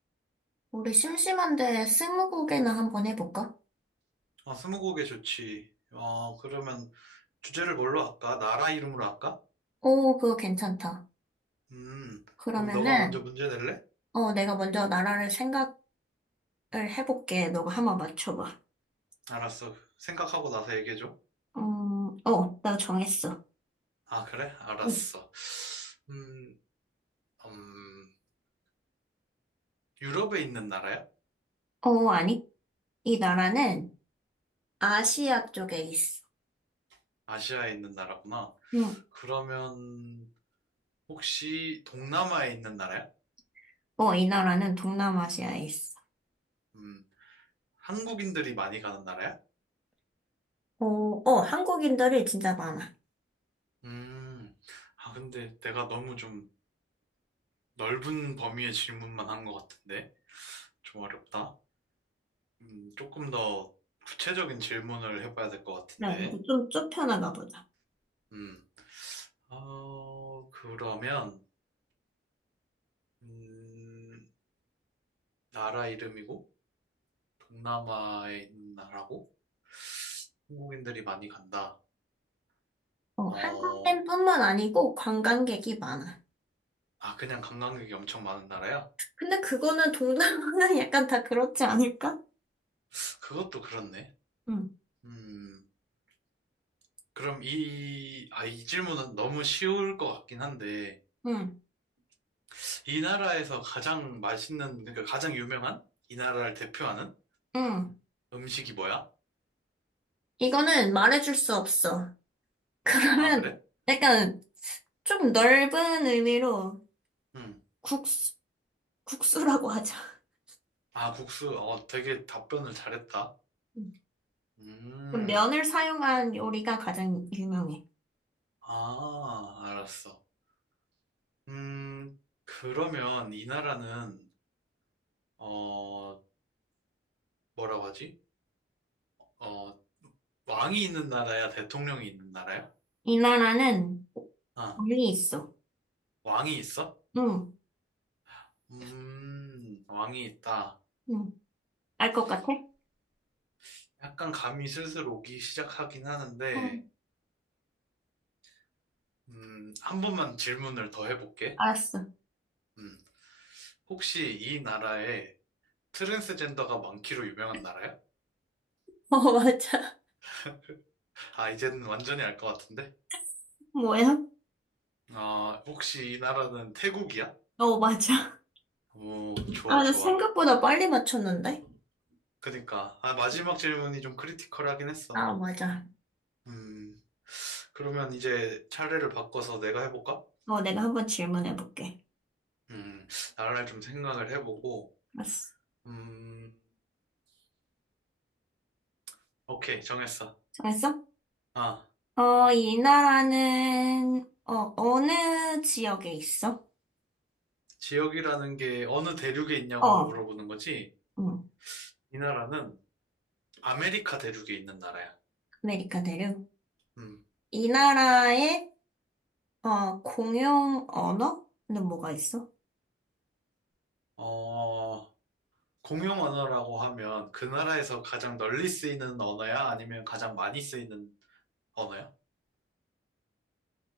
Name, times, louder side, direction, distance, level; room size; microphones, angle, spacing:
voice 1, 0.7-3.5 9.8-11.0 12.4-13.1 14.1-15.7 16.7-18.5 21.6-23.4 24.8-25.0 31.8-32.4 33.1-33.9 34.8-36.1 38.7-39.0 44.0-45.9 50.8-52.9 66.0-67.5 83.2-86.1 89.2-92.2 94.5-94.7 101.2-101.6 107.5-107.9 110.4-112.1 112.9-113.4 113.9-114.4 114.6-114.8 115.1-116.8 117.8-118.3 119.1-120.1 123.8-123.9 125.1-127.8 143.1-144.0 144.8-145.5 147.2-147.5 148.8-148.9 151.1-151.3 152.0-152.6 156.5-156.8 161.6-162.1 169.1-169.9 173.7-174.2 177.6-178.4 179.7-181.6 185.1-185.9 190.5-192.0 195.1-195.4 200.6-200.9 202.2-206.6 209.8-210.1 211.2-211.4 215.6-216.4 217.5-218.6 219.6-221.4 221.7-222.4, equal, 5° right, 0.4 m, -26 dB
voice 2, 4.5-5.6 5.9-9.3 11.7-12.2 12.6-13.8 19.3-21.1 24.1-26.5 27.4-28.1 30.0-31.0 37.3-40.2 41.1-43.0 46.7-47.4 47.8-49.3 53.8-56.4 57.8-60.0 60.3-60.7 60.9-61.5 62.6-63.7 64.0-66.3 68.3-71.4 73.2-74.2 75.5-76.4 77.5-79.2 79.7-81.7 83.3-84.0 87.0-88.8 92.9-94.1 95.0-95.6 97.2-101.0 102.5-105.8 106.1-107.1 108.3-109.1 113.2-113.5 117.3-117.6 120.9-123.3 124.6-125.4 128.6-130.2 131.5-132.1 132.5-134.2 135.4-136.2 137.6-138.1 139.4-139.7 140.5-142.7 144.6-144.8 146.2-146.9 148.3-150.7 153.6-156.8 159.3-161.5 162.8-163.0 163.2-165.3 165.9-167.9 170.2-170.8 171.2-172.9 175.1-177.3 178.9-180.1 182.4-185.2 186.5-186.9 187.3-190.2 192.7-194.8 195.3-195.4 195.8-196.5 199.5-200.3 201.5-201.8 207.8-210.9 211.6-212.7 213.6-215.1 217.0-217.2 224.2-225.1 225.8-231.1 231.8-232.1, right 3 dB, 70° right, 0.7 m, -35 dB
2.3 x 2.2 x 2.9 m
head